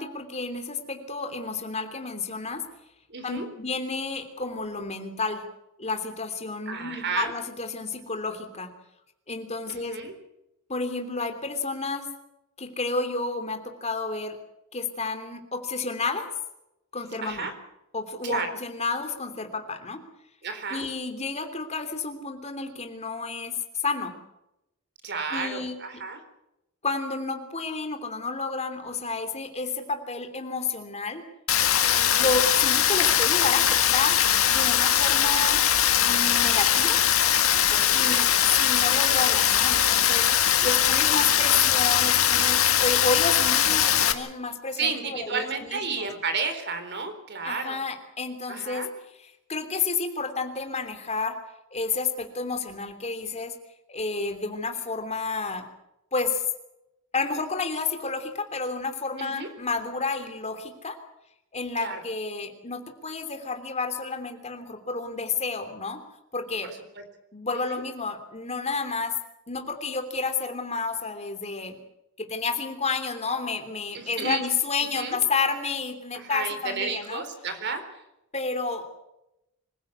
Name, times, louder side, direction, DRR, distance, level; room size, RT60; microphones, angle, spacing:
voice 1, 0.0-2.6 3.2-5.4 5.8-8.7 9.3-10.0 10.7-12.1 12.6-14.4 14.7-16.3 16.9-17.5 17.9-20.0 20.7-24.1 25.3-25.8 26.8-31.2 32.2-34.2 34.5-35.6 36.0-37.0 37.9-38.3 38.6-46.1 47.4-48.9 49.2-51.3 51.7-53.5 53.9-55.6 56.1-56.4 57.1-61.0 61.5-66.0 66.3-66.7 67.3-69.1 69.5-71.8 72.2-77.2 78.3-78.9, left 4 dB, 30° left, 6 dB, 3.1 m, -30 dB
voice 2, 3.1-3.5 6.7-7.3 9.7-10.1 17.2-17.5 18.2-18.5 20.4-20.9 25.0-26.2 31.9-32.3 37.7-38.2 44.8-47.8 48.5-48.9 59.2-59.5 61.8-62.0 67.5-67.8 73.9-74.4 74.9-75.2 76.1-78.0, right 4 dB, 50° right, 8 dB, 4.1 m, -32 dB
Rain, 31.5-44.1, left 10 dB, 70° left, 2.0 m, -21 dB
25.5 x 16.0 x 8.2 m, 0.89 s
head